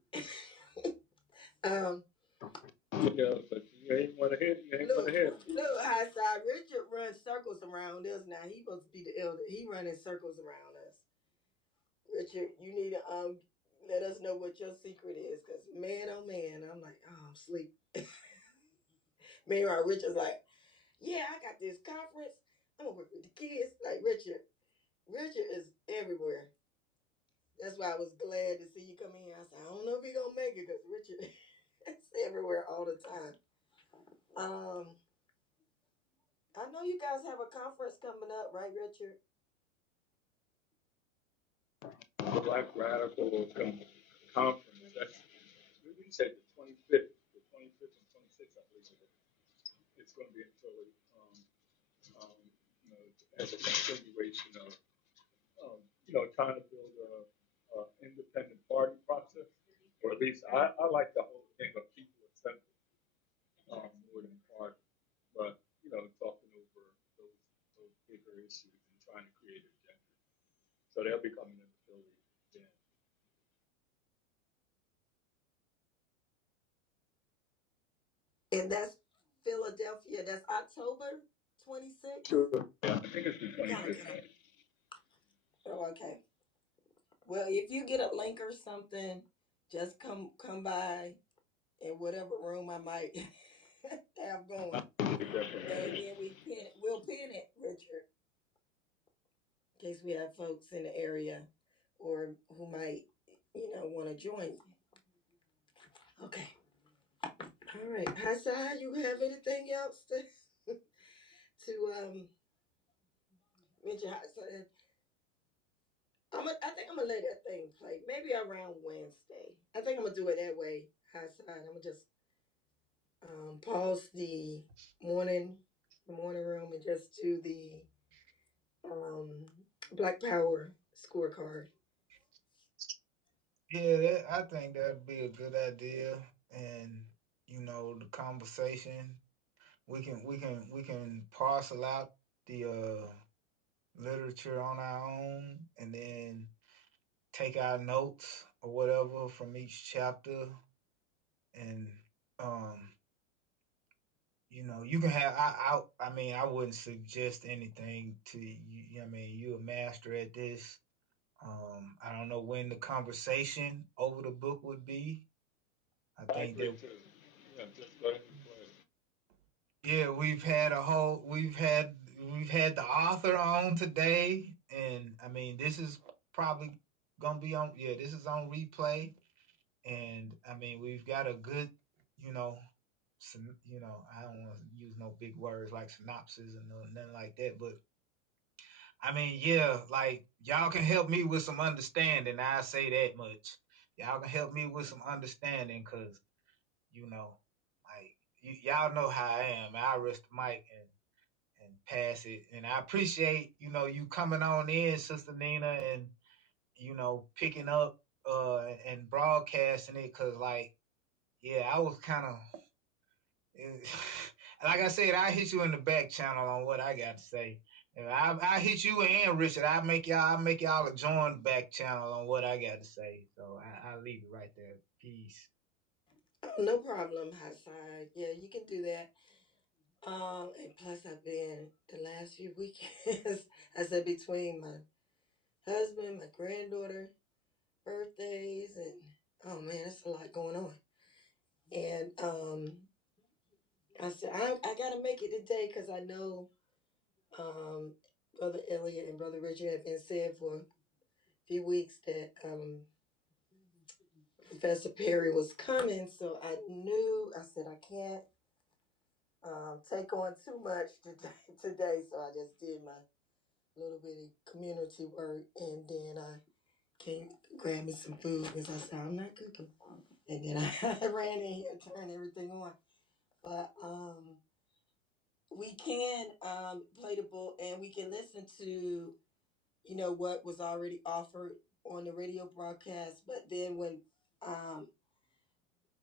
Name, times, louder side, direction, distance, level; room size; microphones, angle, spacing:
voice 1, 0.1-0.9 1.3-2.0 4.8-10.9 12.1-13.4 13.8-17.7 17.9-18.5 19.2-22.3 22.8-24.4 25.1-26.5 27.6-31.6 31.8-33.4 33.9-34.0 34.3-34.9 36.5-39.1 78.5-78.9 79.4-81.2 81.7-82.2 83.7-84.1 85.6-86.2 87.3-89.2 89.7-91.2 91.8-94.8 95.7-98.0 99.8-101.5 102.0-103.0 103.3-104.7 105.8-105.9 106.2-106.5 107.2-110.3 110.7-112.3 113.8-114.6 116.3-122.0 123.2-124.6 125.0-125.6 126.1-127.8 128.8-129.6 129.9-131.7 226.4-229.4 230.0-234.8 235.6-237.1 237.9-239.1 239.4-240.8 241.1-241.3 241.7-242.9 243.9-246.5 247.3-247.9 248.3-250.7 251.5-252.8 254.4-258.2 259.4-263.0 263.8-266.4 267.0-270.0 270.3-272.7 273.4-274.4 275.5-279.1 279.8-281.6 281.8-284.0 284.4-284.9, left 4 dB, 10° left, 1.0 m, -39 dB
voice 2, 2.9-5.3 41.8-43.9 44.3-45.5 45.8-46.3 46.6-47.0 47.5-47.7 50.2-50.9 52.2-52.3 52.9-53.0 53.4-54.8 55.6-55.8 56.1-57.2 57.7-59.4 60.0-61.8 62.4-62.5 63.7-64.7 65.3-65.5 65.8-66.3 68.3-68.6 69.1-69.6 71.0-71.6 71.9-72.0 82.2-84.2 94.7-96.0 166.3-167.0 167.4-168.7, left 9 dB, 85° left, 0.8 m, -36 dB
voice 3, 133.7-136.3 136.5-137.0 137.5-139.1 139.9-142.0 142.5-143.2 144.0-146.4 147.3-150.6 151.5-151.9 152.4-152.9 154.5-160.7 161.4-165.2 166.2-166.7 169.8-176.0 176.3-176.7 177.2-179.1 179.8-181.7 182.2-182.6 183.2-187.7 188.6-190.2 190.4-193.5 194.0-196.1 196.9-197.3 197.9-198.1 198.4-200.8 201.6-206.1 206.8-207.9 208.2-210.7 211.4-212.4 213.6-217.5 218.0-224.8 225.0-225.4, right 8 dB, 60° right, 1.4 m, -35 dB
5.2 x 2.7 x 2.4 m
hypercardioid pair, 110°, 39 cm